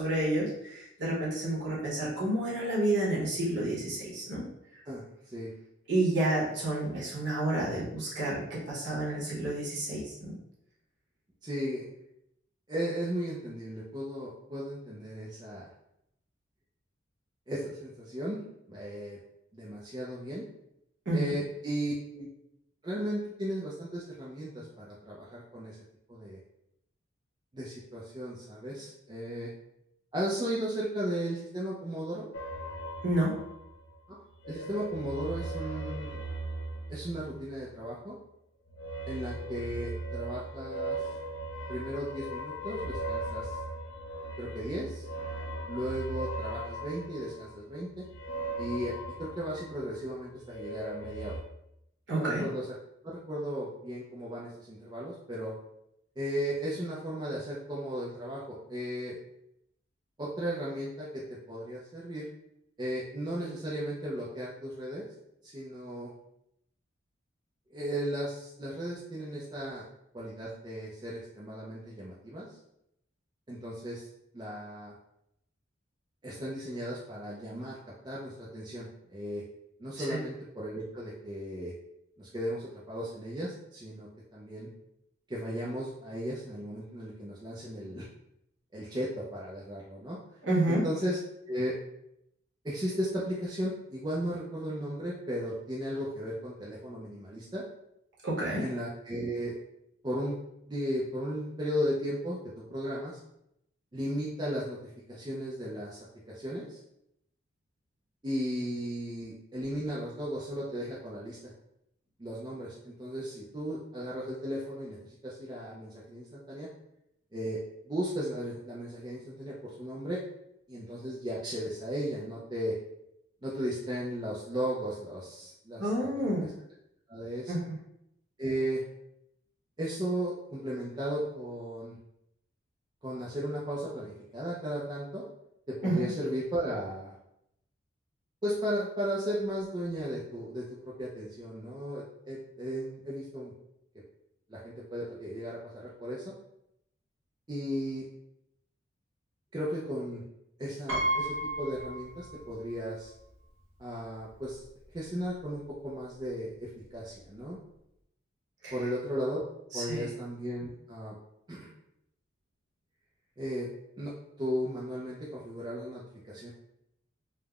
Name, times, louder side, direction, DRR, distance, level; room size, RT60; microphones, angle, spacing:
voice 1, 0.0-4.4 5.9-10.3 21.1-21.3 33.0-33.4 52.1-52.4 80.0-80.2 90.4-90.9 98.2-98.7 125.8-126.5 127.5-127.8 135.8-136.1 158.6-158.7 159.7-160.0, right 1 dB, 60° right, -6 dB, 1.0 m, -30 dB
voice 2, 4.9-5.5 11.4-11.8 12.7-15.7 17.5-18.4 18.7-19.2 19.5-20.5 21.1-22.3 22.8-25.8 26.1-26.4 27.5-29.5 30.1-32.3 34.5-36.2 36.9-38.2 39.1-41.0 41.7-43.6 44.4-45.1 45.7-48.0 48.6-48.9 49.2-51.4 52.1-52.7 53.0-55.5 56.2-59.2 60.2-62.3 62.8-65.1 65.4-66.1 67.7-69.8 70.1-72.5 73.5-74.1 74.3-74.9 76.2-77.8 78.0-79.4 79.8-81.7 82.2-84.7 85.3-88.0 88.7-90.2 90.7-91.2 91.5-91.7 92.6-97.6 98.6-99.5 100.0-100.4 100.7-103.2 103.9-104.8 105.1-106.0 106.3-106.8 108.2-111.5 112.2-115.0 115.2-116.7 117.3-117.6 117.9-120.2 120.7-122.7 123.4-126.1 127.1-127.5 128.4-128.8 129.8-132.0 133.0-135.2 135.7-137.1 138.4-143.5 144.5-146.3 147.5-148.0 149.5-150.2 150.6-153.1 153.8-154.6 154.9-157.6 158.7-159.4 159.7-161.1 161.5-161.7 163.4-163.7 164.0-164.1 164.4-166.5, equal, 20° right, -6 dB, 0.4 m, -35 dB
sound 1, 32.3-34.0 34.3-37.8 38.7-50.0 50.4-51.4, right 1 dB, 80° left, 0.5 m, -38 dB
Piano, 150.9-152.7 153.0-153.1 154.3-154.4 154.7-154.9, right 1 dB, 80° right, 0.7 m, -33 dB
3.4 x 2.1 x 2.3 m, 0.79 s
head